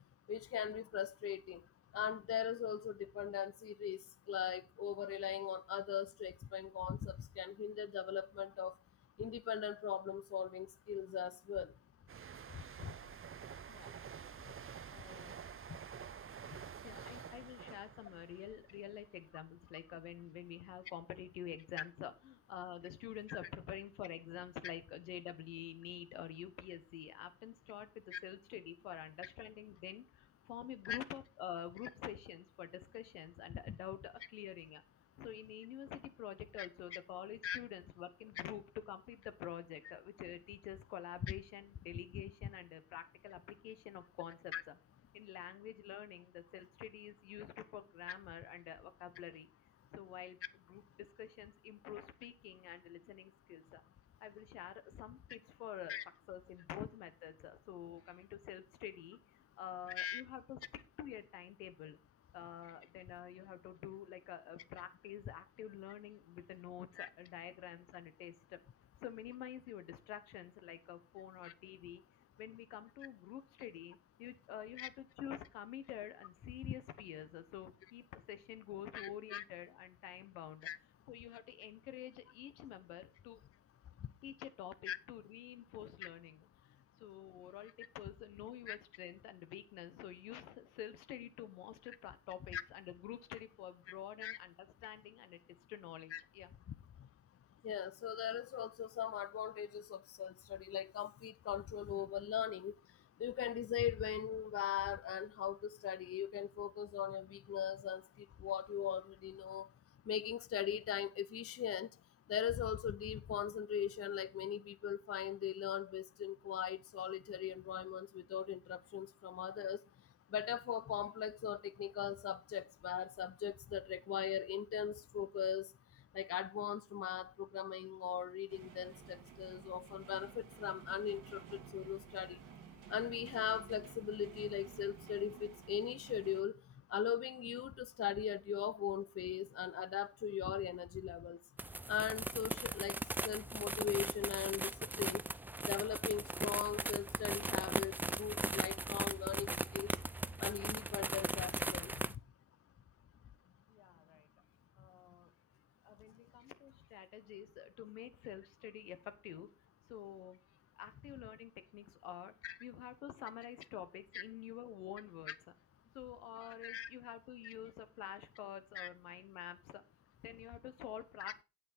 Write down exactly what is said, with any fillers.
which can be frustrating. And there is also dependency risk, like over relying on others to explain concepts can hinder development of independent problem solving skills as well. Uh, Yeah, I, I will share some uh, real real life examples. Like uh, when when we have competitive exams, uh, uh, the students are preparing for exams like uh, J W E, NEET, or U P S C. Often start with the self study for understanding, then form a group of uh, group sessions for discussions and uh, doubt uh, clearing. So in a university project also, the college students work in group to complete the project, uh, which uh, teaches collaboration, delegation, and uh, practical application of concepts. In language learning, the self study is used for grammar and uh, vocabulary. So, while group discussions improve speaking and listening skills, uh, I will share some tips for uh, success in both methods. Uh, So, coming to self study, uh, you have to stick to your timetable. Uh, then uh, you have to do like a, a practice active learning with the notes, uh, diagrams, and a test. So minimize your distractions like a phone or T V. When we come to group study, you uh, you have to choose committed and serious peers. So keep session goals oriented and time bound. So you have to encourage each member to teach a topic to reinforce learning. So overall tip is know your strength and weakness. So use self-study to master pra- topics and a group study for broaden understanding and a test knowledge. Yeah. Yeah, so there is also some advantages of self-study, like complete control over learning. You can decide when, where, and how to study. You can focus on your weakness and skip what you already know, making study time efficient. There is also deep concentration, like many people find they learn best in quiet, solitary environments without interruptions from others. Better for complex or technical subjects, where subjects that require intense focus like advanced math, programming, or reading dense texts often benefit from uninterrupted solo study. And we have flexibility, like self study fits any schedule, allowing you to study at your own pace and adapt to your energy levels. And social, like self motivation and discipline, developing strong self study habits boosts lifelong learning skills and independence as well. Yeah, right. Uh, uh, when we come to strategies uh, to make self-study effective, so active learning techniques are you have to summarize topics in your own words. So, or else you have to use uh, flashcards or mind maps. Then you have to solve practice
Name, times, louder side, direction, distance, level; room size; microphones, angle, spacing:
voice 1, 0.3-1.6 1.9-4.0 4.3-8.7 9.2-11.7 12.8-12.9 23.3-23.4 28.1-28.2 30.8-31.0 33.7-33.8 36.6-36.7 37.4-37.6 44.5-44.6 55.9-56.0 60.0-60.2 67.0-67.1 71.4-71.5 74.8-74.9 76.6-76.7 78.9-79.4 80.6-80.8 84.9-85.0 88.7-88.8 92.5-92.6 94.2-94.4 96.1-96.2 97.6-102.7 103.2-108.0 108.4-109.7 110.1-111.9 112.3-119.8 120.3-125.7 126.1-132.4 132.9-136.5 136.9-141.4 141.9-143.0 143.2-144.7 145.0-145.2 145.7-149.9 150.4-151.9 162.4-162.5 164.1-164.2 165.3-165.4 166.6-166.9 168.7-168.9, left 9 dB, 35° left, 0.7 m, -39 dB
sound 1, 12.1-19.5 19.8-20.2, right 7 dB, 30° right, 0.8 m, -50 dB
voice 2, 14.9-15.6 16.5-34.8 35.2-44.7 45.1-49.5 49.9-50.4 50.7-53.8 54.2-56.0 56.3-59.2 59.6-62.0 62.3-68.6 69.0-72.0 72.4-80.7 81.1-83.4 84.2-95.4 95.7-96.5 153.7-154.3 154.8-155.3 155.8-159.5 159.9-160.4 160.8-162.3 162.6-165.3 165.9-169.8 170.2-171.4, left 12 dB, 80° left, 1.2 m, -49 dB
sound 2, 128.5-136.4, right 7 dB, 70° right, 2.0 m, -54 dB
sound 3, 141.6-152.1, right 1 dB, 5° right, 0.5 m, -39 dB
8.7 x 8.6 x 4.2 m
hypercardioid pair, 50°, 43 cm